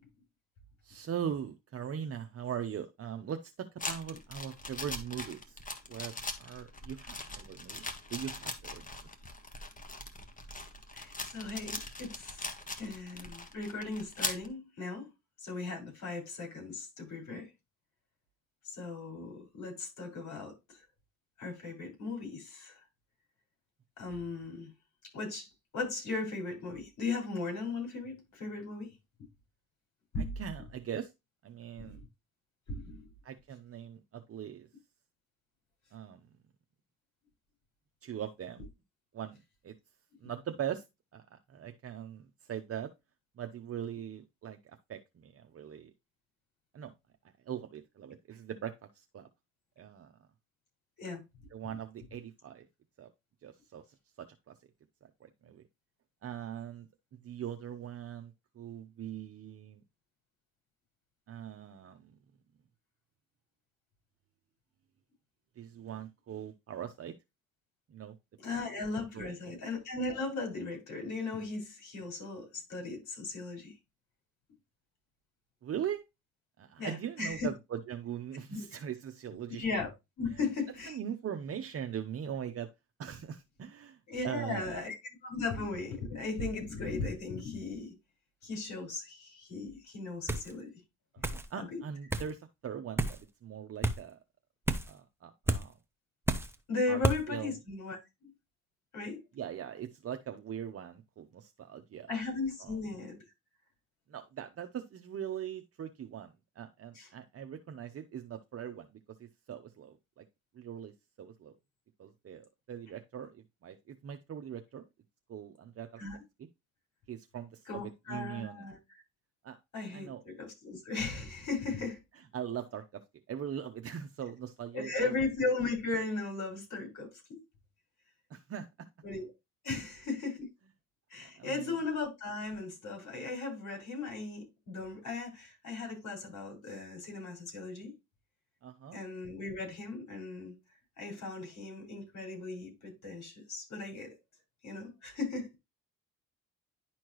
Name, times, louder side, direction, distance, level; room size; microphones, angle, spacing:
voice 1, 0.8-5.6 5.9-6.1 6.4-7.8 8.1-9.0 30.2-31.1 31.4-32.0 33.2-34.7 35.9-36.3 38.0-38.7 39.1-39.8 40.2-40.8 41.1-42.9 43.4-45.9 46.7-46.9 47.5-49.3 49.8-50.1 51.5-52.7 53.0-53.1 53.4-54.5 55.0-55.6 56.2-56.9 57.2-59.8 61.3-62.1 65.6-67.1 67.9-68.2 69.1-69.4 75.6-76.0 76.6-79.6 80.3-80.4 80.9-82.7 83.0-84.0 84.2-84.8 91.1-94.2 94.8-95.8 96.9-97.0 97.3-97.5 99.3-102.2 102.6-102.8 104.1-110.2 110.5-110.9 111.2-111.5 112.0-114.8 115.3-116.0 117.1-118.7 119.4-119.6 119.9-120.2 122.3-123.0 123.3-125.1 128.3-128.9 131.2-131.8 138.6-139.0, right 9 dB, 50° right, 0.9 m, -41 dB
sound 1, 3.8-14.5, left 2 dB, 25° left, 1.5 m, -41 dB
voice 2, 10.9-12.5 12.8-15.1 15.4-17.5 18.6-20.5 21.4-22.8 24.0-24.7 25.1-28.9 30.1-30.3 31.8-31.9 32.7-33.1 51.0-51.2 68.4-73.7 76.8-77.5 78.5-78.7 79.6-79.9 80.2-81.0 84.1-85.0 85.2-87.9 88.4-90.7 91.5-91.8 96.7-98.3 98.9-99.2 102.1-103.2 106.9-107.1 116.0-116.2 117.7-118.8 119.7-122.0 124.7-127.4 129.0-129.3 129.6-130.5 131.1-137.9 138.9-140.6 141.0-144.1 144.6-145.6, left 3 dB, 65° left, 5.6 m, -37 dB
sound 2, 90.3-90.5 91.2-91.5 92.1-92.3 93.0-93.2 93.8-94.0 94.7-94.9 95.5-95.6 96.3-96.5 97.0-97.2, right 1 dB, 10° right, 0.9 m, -30 dB
11.0 x 4.3 x 3.1 m
cardioid pair, 90°, 30 cm